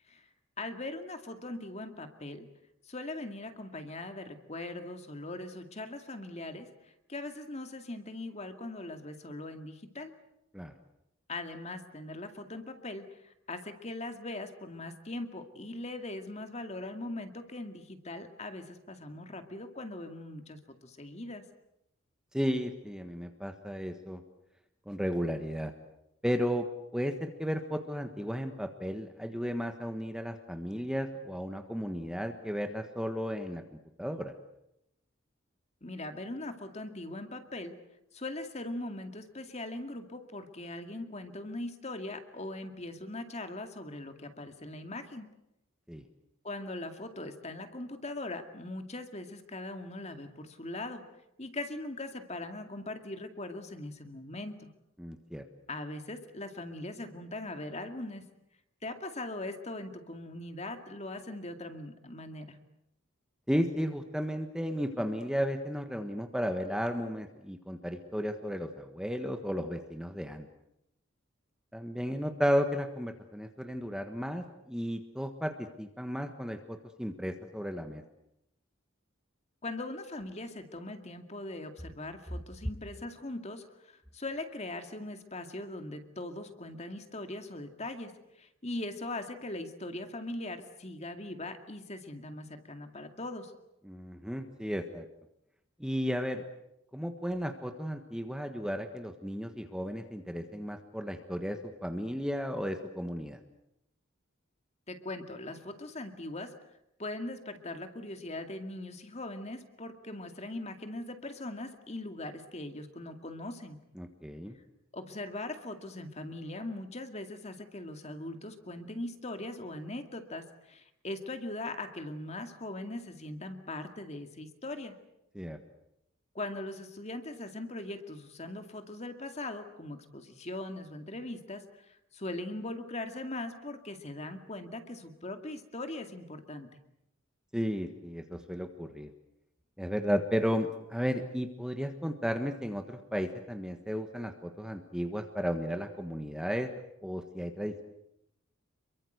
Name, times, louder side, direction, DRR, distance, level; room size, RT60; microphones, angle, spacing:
voice 1, 0.6-2.5 2.9-10.1 11.3-21.4 35.8-37.8 38.1-45.3 46.4-51.0 51.4-54.7 55.7-58.2 58.8-62.6 79.6-93.5 104.9-106.5 107.0-113.8 114.9-124.9 126.3-136.7, left 2 dB, 30° left, 7 dB, 2.2 m, -40 dB
voice 2, 22.3-24.2 24.9-25.7 26.2-26.7 26.9-34.3 45.9-46.0 55.0-55.4 63.5-70.4 71.7-78.0 93.9-95.1 95.8-96.4 96.9-103.4 114.0-114.6 125.3-125.6 137.5-139.1 139.8-146.7 147.0-147.8, equal, 5° right, 6 dB, 1.4 m, -34 dB
27.5 x 23.0 x 8.0 m, 0.83 s
head